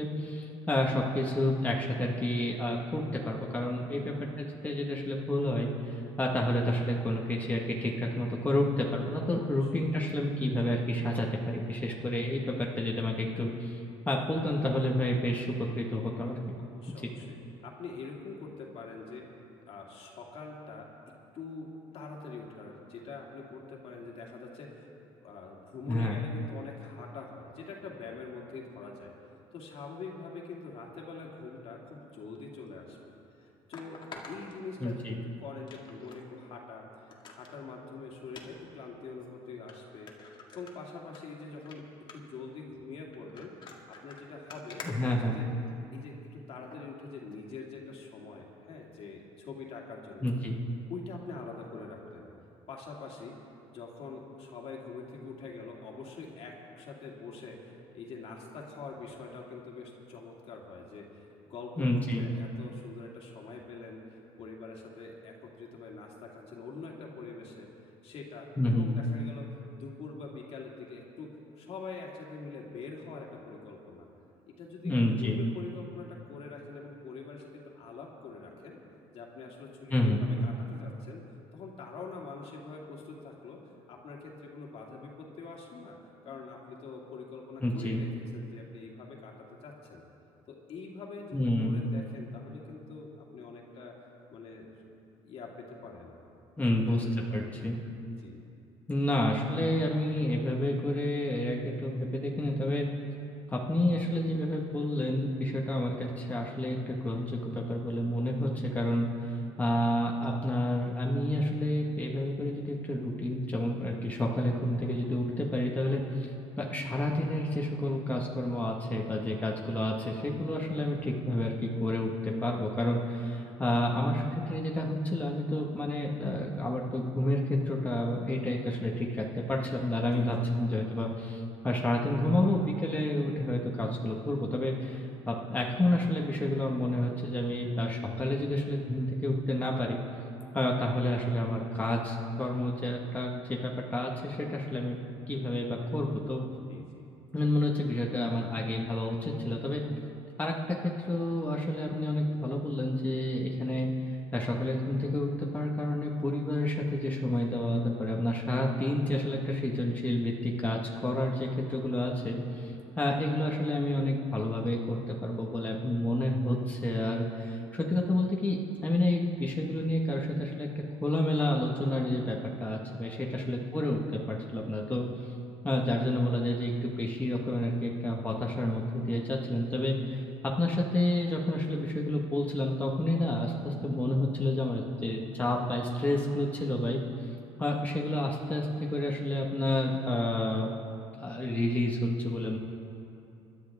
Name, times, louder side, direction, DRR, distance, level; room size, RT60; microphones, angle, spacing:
voice 1, 0.0-13.8 14.1-16.5 17.0-17.3 25.9-26.1 34.8-35.2 44.8-45.3 50.2-50.5 61.8-62.2 68.6-68.9 74.8-75.4 79.9-80.2 87.6-88.0 91.3-91.7 96.6-97.0 97.3-97.7 98.9-102.9 103.5-109.1 109.6-116.3 116.6-140.0 140.5-145.0 145.3-146.4 147.3-149.8 150.4-153.9 154.3-162.7 163.0-175.0 175.6-180.2 180.6-187.0 187.6-190.7 191.2-192.6, left 1 dB, 15° left, -2 dB, 1.5 m, -30 dB
voice 2, 9.4-9.7 16.7-19.3 19.7-20.9 21.3-24.9 25.2-29.1 29.5-34.0 34.3-41.8 42.1-43.5 43.9-45.5 45.9-50.3 50.9-52.3 52.7-53.4 53.7-74.1 74.5-74.9 75.2-78.8 79.1-81.2 81.5-83.6 83.9-86.0 86.2-88.1 88.3-89.3 89.6-90.1 90.5-94.0 94.3-94.7 95.2-96.1 96.7-97.5 98.2-98.4 120.5-120.6 130.1-130.5 146.7-147.1 162.7-162.8, left 4 dB, 60° left, -1 dB, 2.3 m, -44 dB
sound 1, 32.7-32.8 33.7-35.2 35.7-36.2 36.6-36.7 37.1-37.5 38.3-38.5 39.2-39.3 39.7-39.8 40.1-41.2 41.5-41.8 42.1-42.4 43.1-45.8 46.6-46.8 47.3-47.4, left 4 dB, 45° left, 1.9 m, -47 dB
25.5 x 11.5 x 3.6 m, 2.7 s
cardioid pair, 110°, 11 cm